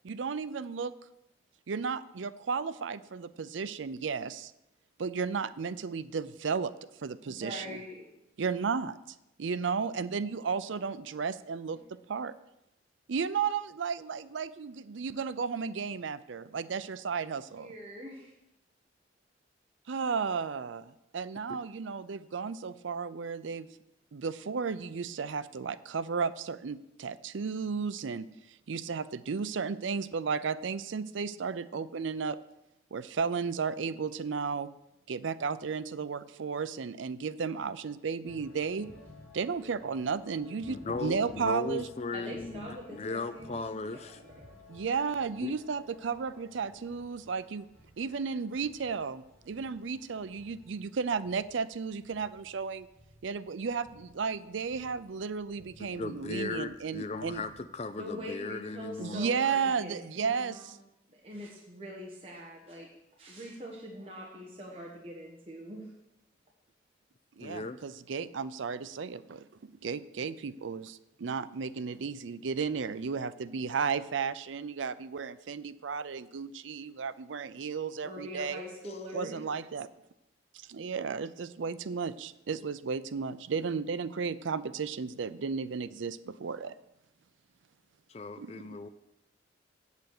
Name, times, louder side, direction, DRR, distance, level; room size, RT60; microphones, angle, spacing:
voice 1, 0.0-0.9 1.7-4.5 5.0-6.7 7.0-7.8 8.4-9.0 9.4-11.8 12.1-12.3 13.1-17.7 19.9-23.7 24.1-32.4 32.9-34.7 35.1-38.9 39.3-41.9 44.7-47.7 48.0-52.9 53.2-57.4 59.0-60.8 67.4-78.6 79.1-79.9 80.5-86.8 88.4-88.8, right 5 dB, 80° right, 15 dB, 0.5 m, -34 dB
voice 2, 7.2-8.1 17.5-18.3 42.1-43.6 43.8-44.6 58.0-60.7 61.1-62.9 63.2-65.9 78.0-79.4, equal, 30° right, -3 dB, 1.3 m, -43 dB
Santos Dream, 38.2-57.6, left 1 dB, 10° left, 2.5 m, -55 dB
voice 3, 40.7-44.2 45.4-45.5 55.9-59.3 67.4-67.8 88.1-88.9, left 3 dB, 35° left, 10 dB, 0.4 m, -37 dB
8.2 x 7.7 x 6.6 m, 0.89 s
head